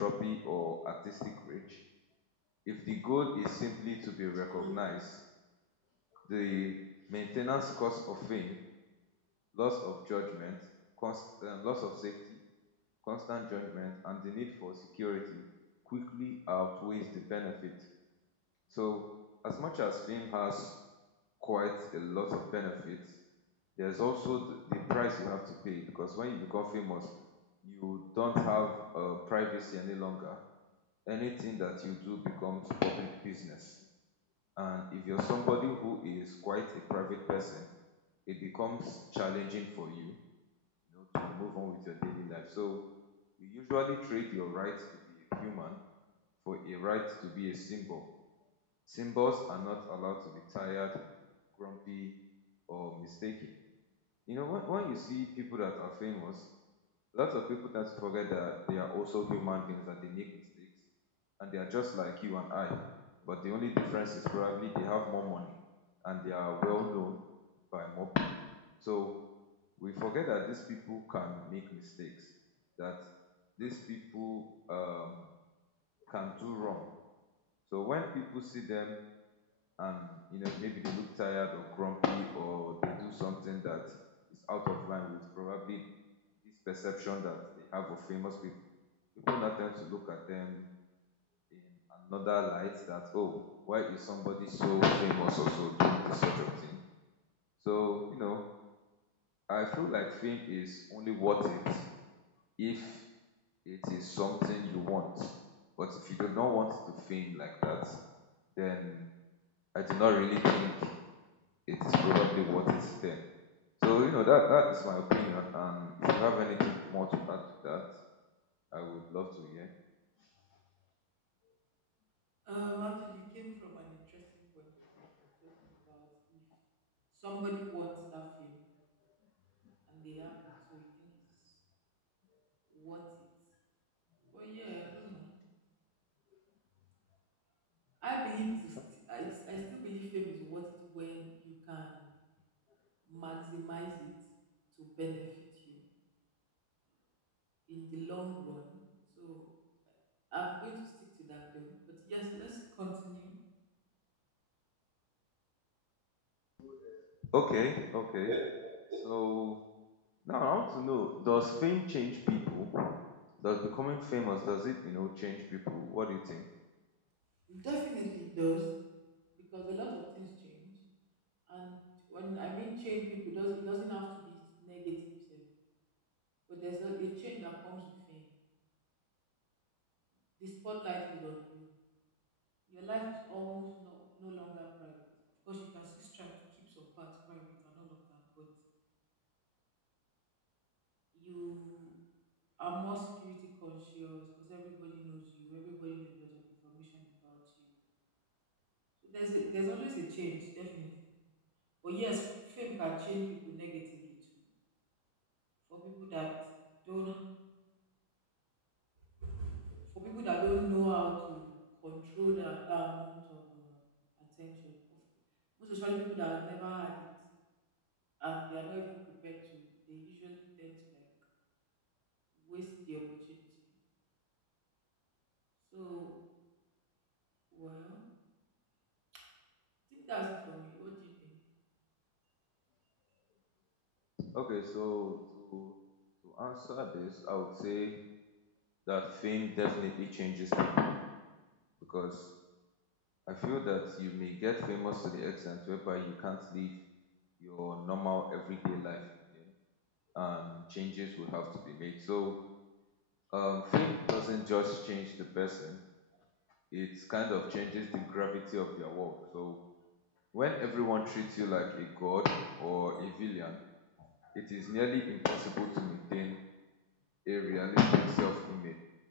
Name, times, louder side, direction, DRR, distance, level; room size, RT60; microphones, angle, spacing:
voice 1, 0.0-1.8 2.7-5.2 6.3-6.8 7.1-8.6 9.6-10.6 11.0-12.1 13.1-15.4 15.9-17.7 18.7-19.0 19.4-20.7 21.4-23.0 23.8-27.1 27.6-30.4 31.1-33.8 34.6-36.6 36.9-37.7 38.3-40.1 41.0-42.8 43.4-44.7 45.4-45.8 46.5-48.0 48.9-50.9 51.6-52.1 52.7-53.5 54.3-56.4 57.1-60.2 60.6-60.7 61.4-62.8 63.3-65.5 66.0-67.2 67.7-68.3 68.8-69.1 69.8-72.3 72.8-72.9 73.6-74.4 74.7-75.2 76.1-76.9 77.7-78.9 79.8-83.8 84.5-85.8 86.7-88.5 89.2-90.7 91.5-91.6 92.0-93.4 93.7-96.8 97.7-98.4 99.5-101.8 102.6-103.0 103.7-105.3 105.8-108.0 108.6-109.1 109.7-110.9 111.7-113.2 113.8-117.4 117.6-117.8 118.7-119.7 125.0-125.1 130.5-130.6 156.6-157.0 157.3-158.3 159.1-159.6 160.3-162.9 163.4-166.4 234.3-235.7 236.2-237.9 238.9-241.0 241.9-242.3 243.3-246.7 247.4-249.0 249.3-249.4 250.1-252.4 253.3-255.8 256.7-259.6 260.3-262.3 262.6-263.6 264.2-266.4 267.3-268.8, left 7 dB, 85° left, 4 dB, 0.8 m, -35 dB
voice 2, 4.5-5.0 122.5-124.8 125.4-125.5 125.9-126.1 126.3-126.4 127.2-128.6 129.9-130.3 130.7-131.1 132.7-133.0 134.3-135.3 138.0-138.8 139.1-142.1 143.1-144.1 144.8-145.3 145.7-145.8 147.7-148.8 149.2-149.4 150.3-150.9 151.2-151.8 152.0-153.3 158.2-159.0 167.5-168.7 169.5-170.7 171.5-171.8 172.1-174.9 175.3-175.4 176.5-178.2 180.4-181.6 182.7-185.0 185.5-186.3 186.8-187.4 187.7-188.4 191.1-191.9 192.6-196.3 196.6-197.7 199.0-200.9 201.8-204.0 205.7-206.3 206.9-207.2 209.2-211.6 211.8-213.8 214.4-214.7 215.6-217.1 218.2-221.0 222.5-223.4 225.7-226.1 227.5-228.0 229.9-231.4 262.8-262.9 265.6-265.7, right 2 dB, 80° right, -2 dB, 2.4 m, -41 dB
5.9 x 4.7 x 5.8 m, 1.1 s
omnidirectional pair, 2.3 m